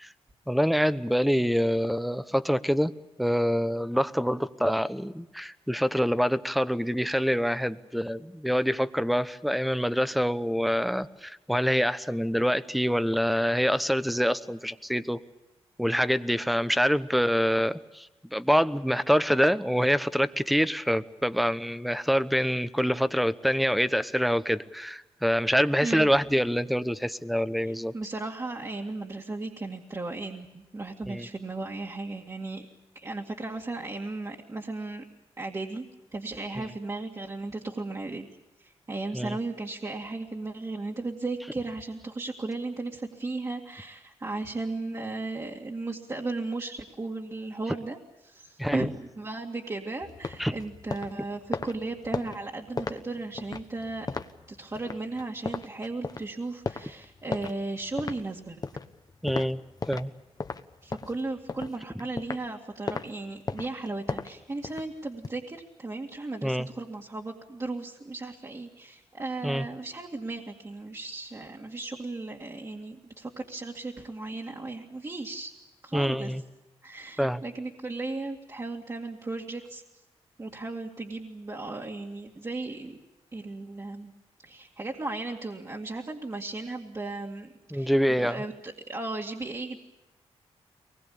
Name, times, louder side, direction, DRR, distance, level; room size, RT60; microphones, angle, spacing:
voice 1, 0.5-2.9 3.2-15.2 15.8-27.9 31.1-31.3 39.1-39.3 48.6-48.9 50.4-50.5 59.2-59.6 59.9-60.1 66.4-66.7 69.4-69.6 75.9-76.4 77.2-77.4 87.7-88.4, equal, ahead, 14 dB, 1.0 m, -26 dB
voice 2, 27.6-32.7 32.9-35.0 35.4-35.9 36.1-38.3 38.6-48.0 48.2-54.1 54.5-58.6 60.8-75.5 75.8-76.3 76.8-80.0 80.4-83.0 83.3-84.1 84.4-89.8, right 2 dB, 30° right, -1 dB, 2.2 m, -36 dB
sound 1, 50.0-60.1 60.4-62.5 62.9-63.1 63.5-65.3, left 4 dB, 35° left, 1.2 m, -36 dB
23.5 x 20.5 x 8.6 m, 1.0 s
cardioid pair, 90°, 11 cm